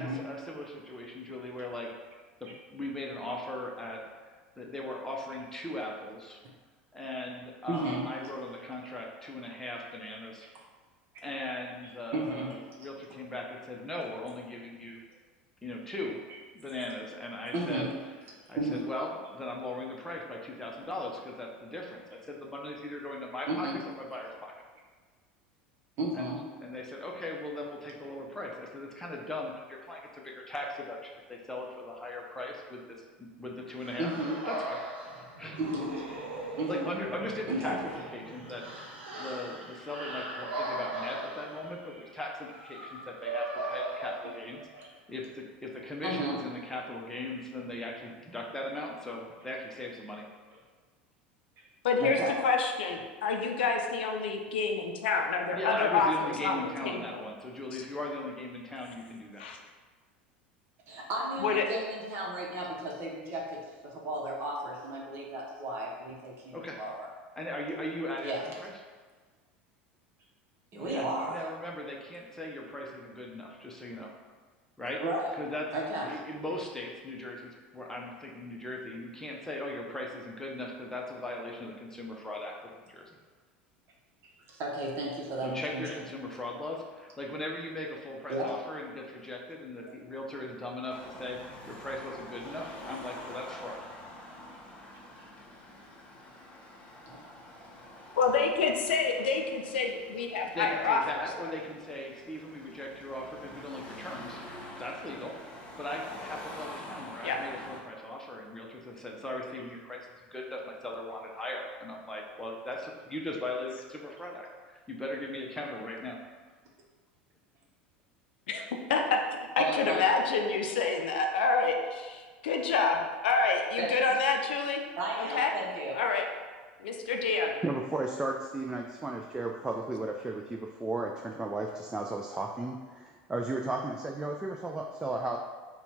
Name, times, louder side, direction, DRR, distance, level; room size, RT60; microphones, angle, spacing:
voice 1, 0.0-1.9 2.4-6.4 6.9-10.5 11.2-15.0 15.6-16.2 16.5-17.9 18.5-24.5 26.1-26.3 26.6-34.1 34.5-35.6 36.7-44.6 45.1-50.3 55.5-59.4 66.5-66.8 67.4-68.7 70.8-74.1 74.8-75.0 75.3-75.7 76.0-82.5 82.9-83.1 85.4-93.9 100.5-104.4 104.8-105.3 105.8-116.2, left 1 dB, 10° left, -1 dB, 0.8 m, -39 dB
voice 2, 7.7-8.1 12.1-12.6 13.9-14.0 17.5-17.9 18.6-18.8 23.5-23.8 26.0-26.4 34.0-34.4 35.6-36.0 36.6-36.9 37.5-37.8 44.7-44.8 46.0-46.4 51.6-51.7 52.0-52.4 60.9-67.1 68.2-68.4 70.7-71.5 75.0-75.3 75.7-76.2 84.5-85.9 88.3-88.5 89.9-90.0 119.6-120.1 123.8-123.9 125.0-126.0, right 1 dB, 45° right, -2 dB, 0.9 m, -34 dB
sound 1, 33.8-44.8, right 2 dB, 75° right, 0.8 m, -39 dB
voice 3, 51.8-57.2 59.4-59.6 61.4-61.6 98.2-101.0 101.4-101.5 107.2-107.4 118.5-118.6 118.9-124.8 125.2-125.5 125.9-126.2 126.8-127.5, left 4 dB, 70° left, 3 dB, 0.4 m, -28 dB
Car passing by / Traffic noise roadway noise / Engine, 90.9-107.8, left 1 dB, 25° left, 1.2 m, -47 dB
voice 4, 127.6-135.4, right 2 dB, 10° right, 1 dB, 0.3 m, -34 dB
4.2 x 2.3 x 4.2 m, 1.4 s
figure-of-eight pair, 75°, 6 cm